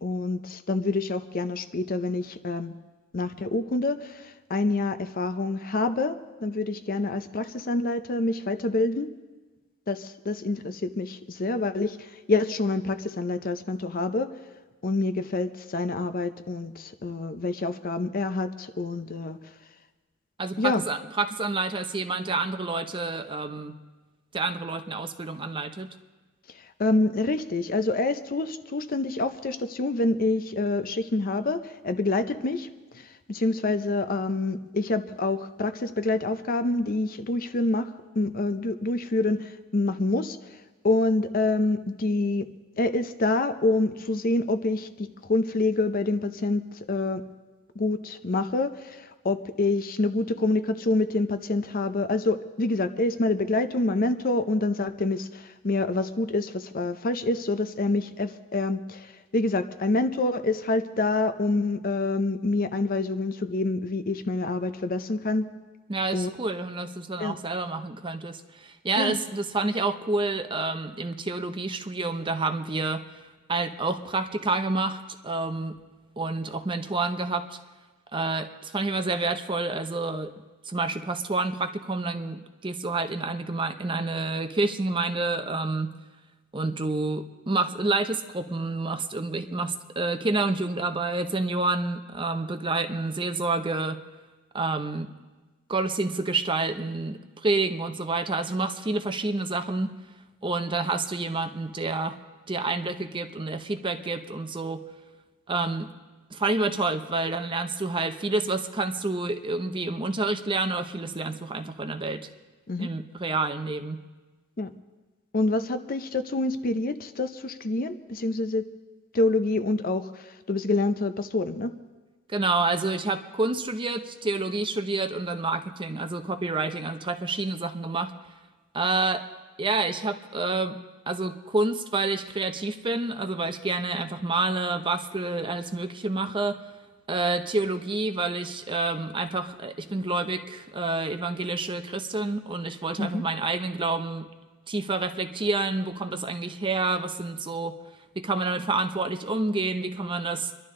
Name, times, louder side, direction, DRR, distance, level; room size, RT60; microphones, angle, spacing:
voice 1, 0.0-2.7 3.1-9.1 9.9-14.3 14.8-19.4 20.6-20.8 26.8-32.7 32.9-40.4 40.8-42.5 42.8-47.2 47.8-65.5 66.1-66.3 67.2-67.4 69.0-69.2 112.7-112.9 114.6-114.7 115.3-118.7 119.1-121.7 143.0-143.2, left 2 dB, 40° left, 10 dB, 0.6 m, -27 dB
voice 2, 20.4-23.8 24.3-25.9 65.9-73.2 73.5-75.8 76.2-77.6 78.1-80.3 80.7-85.9 86.5-94.0 94.5-95.1 95.7-99.9 100.4-102.2 102.5-104.8 105.5-105.9 106.3-112.3 112.8-114.0 122.3-128.1 128.7-129.2 129.6-130.8 131.1-136.6 137.1-144.3 144.7-147.8 148.2-150.5, right 3 dB, 25° right, 9 dB, 0.6 m, -28 dB
27.5 x 11.5 x 3.7 m, 1.2 s
head